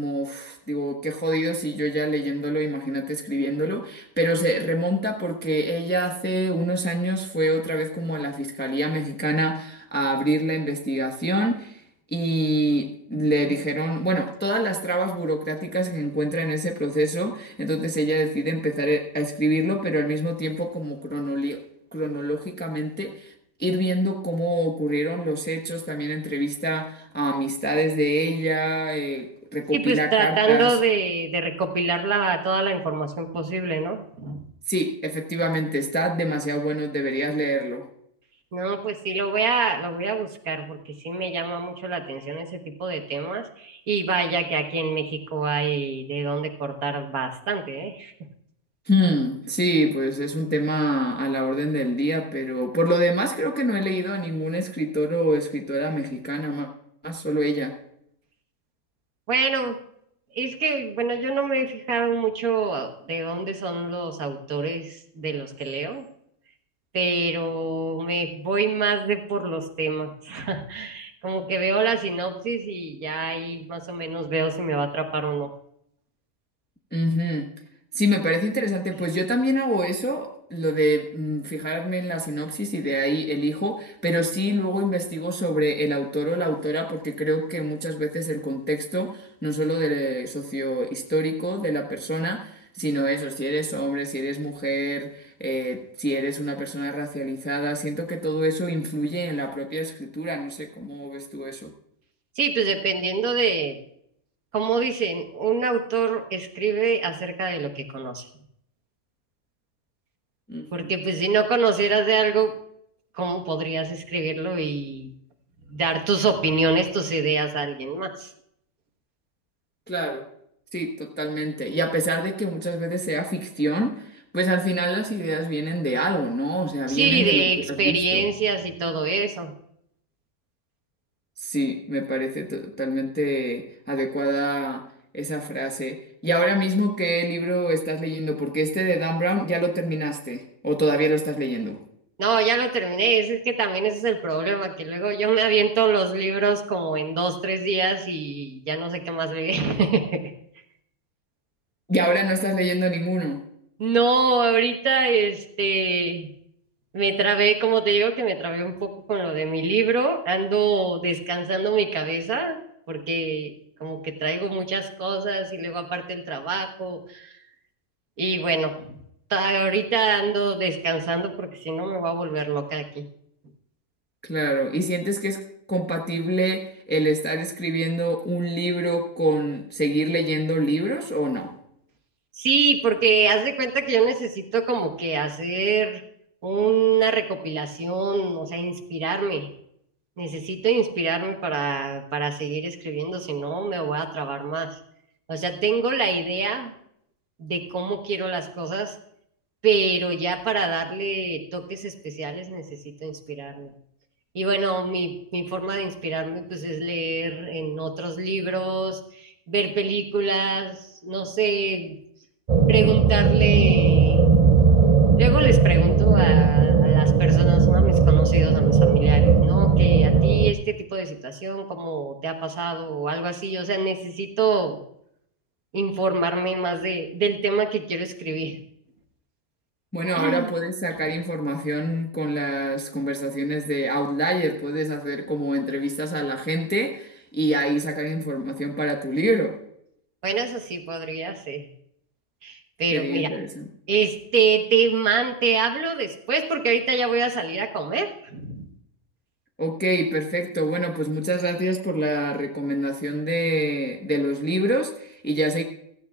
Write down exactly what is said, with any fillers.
como, uf, digo, qué jodido si yo ya leyéndolo, imagínate escribiéndolo, pero se remonta porque ella hace unos años fue otra vez como a la Fiscalía Mexicana a abrir la investigación y le dijeron, bueno, todas las trabas burocráticas que encuentra en ese proceso, entonces ella decide empezar a escribirlo, pero al mismo tiempo como cronológicamente ir viendo cómo ocurrieron los hechos, también entrevista a amistades de ella, eh, recopila sí, pues tratando cartas. de, de recopilar la, toda la información posible, ¿no? Sí, efectivamente, está demasiado bueno, deberías leerlo. No, pues sí, lo voy a, lo voy a buscar porque sí me llama mucho la atención ese tipo de temas y vaya que aquí en México hay de dónde cortar bastante, ¿eh? Hmm, sí, pues es un tema a la orden del día, pero por lo demás creo que no he leído a ningún escritor o escritora mexicana, ma- más solo ella. Bueno, es que, bueno, yo no me he fijado mucho de dónde son los autores de los que leo, pero me voy más de por los temas. Como que veo la sinopsis y ya ahí más o menos veo si me va a atrapar o no. Ujú. Sí, me parece interesante. Pues yo también hago eso, lo de mm, fijarme en la sinopsis y de ahí elijo, pero sí luego investigo sobre el autor o la autora porque creo que muchas veces el contexto, no solo del sociohistórico de la persona, sino eso, si eres hombre, si eres mujer, eh, si eres una persona racializada, siento que todo eso influye en la propia escritura. No sé cómo ves tú eso. Sí, pues dependiendo de, como dicen, un autor escribe acerca de lo que conoce. Ujú. Porque pues si no conocieras de algo, ¿cómo podrías escribirlo y dar tus opiniones, tus ideas a alguien más? Claro, sí, totalmente. Y a pesar de que muchas veces sea ficción, pues al final las ideas vienen de algo, ¿no? O sea, Sí, vienen de lo de que has visto. experiencias y todo eso. Sí, me parece totalmente adecuada esa frase. Y ahora mismo, ¿qué libro estás leyendo? Porque este de Dan Brown ya lo terminaste o todavía lo estás leyendo. No, ya lo terminé, es es que también ese es el problema, que luego yo me aviento los libros como en dos, tres días y ya no sé qué más leer. Y ahora no estás leyendo ninguno. No, ahorita este me trabé, como te digo, que me trabé un poco con lo de mi libro, ando descansando mi cabeza porque como que traigo muchas cosas y luego aparte el trabajo y bueno, ta- ahorita ando descansando porque si no me voy a volver loca aquí. Claro, ¿y sientes que es compatible el estar escribiendo un libro con seguir leyendo libros o no? Sí, porque haz de cuenta que yo necesito como que hacer una recopilación, o sea, inspirarme. Necesito inspirarme para, para seguir escribiendo, si no me voy a trabar más. O sea, tengo la idea de cómo quiero las cosas, pero ya para darle toques especiales necesito inspirarme. Y bueno, mi, mi forma de inspirarme pues es leer en otros libros, ver películas, no sé, preguntarle, luego les pregunto a, a las personas, ¿no? A mis conocidos, a mis familiares, ¿no? Que a ti este tipo de situación, ¿cómo te ha pasado? O algo así, o sea, necesito informarme más de, del tema que quiero escribir. Bueno, ahora puedes sacar información con las conversaciones de Outlier, puedes hacer como entrevistas a la gente y ahí sacar información para tu libro. Bueno, eso sí podría ser. Pero Sería mira, interesante. este, te, man, te hablo después porque ahorita ya voy a salir a comer. Ok, perfecto. Bueno, pues muchas gracias por la recomendación de, de los libros y ya sé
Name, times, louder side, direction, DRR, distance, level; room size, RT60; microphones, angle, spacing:
voice 1, 0.0-11.8 12.1-21.6 21.9-23.3 23.6-30.8 34.7-37.8 48.9-56.7 57.0-57.7 76.9-77.5 77.9-101.7 110.5-110.9 119.9-120.2 120.7-128.2 131.4-134.8 135.1-141.8 151.9-153.4 174.3-175.4 175.7-181.5 229.9-239.6 242.9-243.7 249.6-255.6, right 1 dB, 10° left, 2 dB, 0.9 m, -25 dB
voice 2, 29.7-34.4 38.5-48.1 59.3-59.8 60.3-66.1 66.9-75.5 102.4-103.8 104.5-108.3 110.7-112.6 113.2-115.1 115.7-118.3 126.9-129.5 142.2-150.2 153.8-156.3 156.9-162.6 162.9-163.5 163.8-167.3 168.2-168.9 169.3-173.0 182.3-186.0 186.4-189.5 190.2-194.8 195.3-196.7 197.4-198.9 199.6-202.6 203.0-203.7 204.3-212.0 212.7-214.2 215.2-224.8 225.7-228.6 230.1-230.5 240.2-241.7 242.4-243.3 243.9-248.7, right 4 dB, 85° right, 5 dB, 1.7 m, -25 dB
sound 1, 212.5-220.5, right 6 dB, 65° right, 0.3 m, -17 dB
16.0 x 14.5 x 2.3 m, 0.71 s
omnidirectional pair, 1.5 m